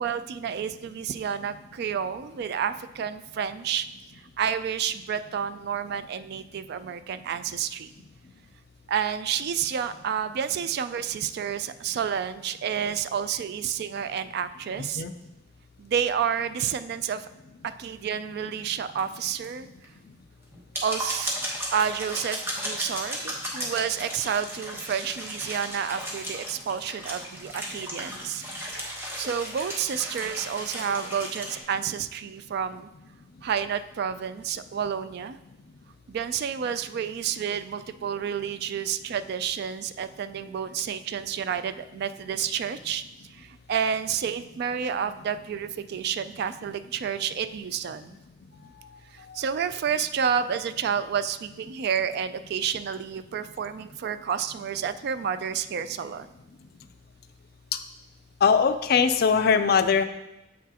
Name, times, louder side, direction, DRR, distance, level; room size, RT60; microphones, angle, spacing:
voice 1, 0.0-3.9 4.4-7.9 8.9-15.0 15.8-17.3 17.6-19.7 20.8-21.4 21.7-28.4 29.2-32.9 33.4-35.4 36.1-43.0 43.4-48.2 49.3-56.3, right 8 dB, 55° right, 12 dB, 0.3 m, -30 dB
voice 2, 14.8-15.1 49.3-49.4 57.7-57.8 58.4-60.0, left 6 dB, 55° left, 10 dB, 0.4 m, -21 dB
sound 1, 19.0-19.1 19.4-19.5 19.8-19.9 20.5-31.6, equal, 10° right, 1.1 m, -35 dB
7.3 x 6.0 x 2.8 m, 0.93 s
head